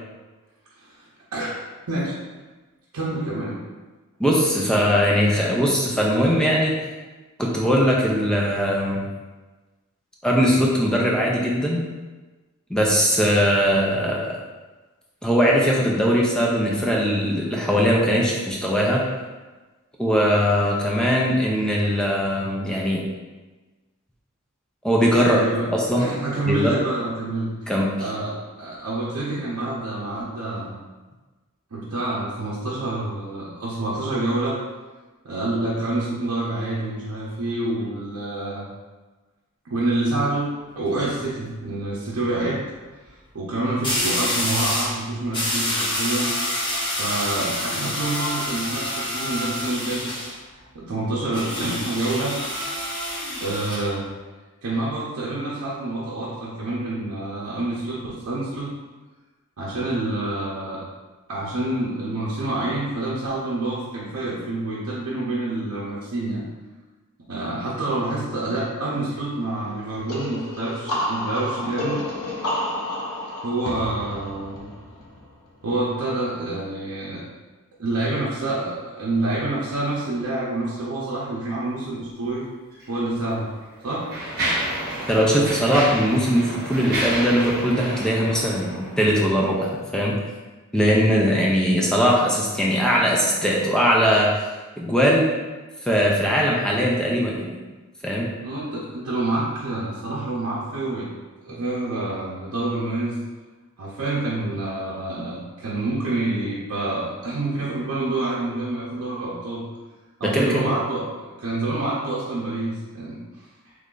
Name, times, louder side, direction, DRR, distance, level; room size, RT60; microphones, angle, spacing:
voice 1, 0.8-1.5 1.8-2.2 2.9-3.6 25.1-25.7 26.0-27.5 28.0-30.8 31.7-34.6 35.2-38.7 39.6-40.5 40.8-42.6 43.1-46.3 47.0-50.1 50.5-52.4 53.4-54.0 54.6-58.7 59.6-60.9 61.3-66.5 67.3-72.0 73.4-74.7 75.6-77.2 77.8-82.5 82.9-83.5 83.8-84.1 98.4-101.1 101.4-103.2 103.8-109.6 110.2-113.5, right 2 dB, 85° right, -7 dB, 0.6 m, -27 dB
voice 2, 4.2-6.7 7.4-9.1 10.2-11.8 12.7-14.4 15.2-19.0 20.0-23.0 24.8-25.4 25.7-26.1 26.5-26.7 27.7-27.9 85.1-90.2 90.7-94.3 94.8-95.2 95.8-97.6 98.0-98.3 110.2-110.7, equal, 5° left, -4 dB, 0.4 m, -20 dB
sound 1, 40.7-41.0 43.8-45.0 45.3-50.3 51.3-53.9, left 1 dB, 20° left, 1.0 m, -27 dB
sound 2, 70.1-75.6, left 1 dB, 70° left, 0.8 m, -30 dB
Mechanisms, 82.7-82.9 83.6-89.3, right 1 dB, 50° right, 0.9 m, -29 dB
3.2 x 2.4 x 3.7 m, 1.2 s
head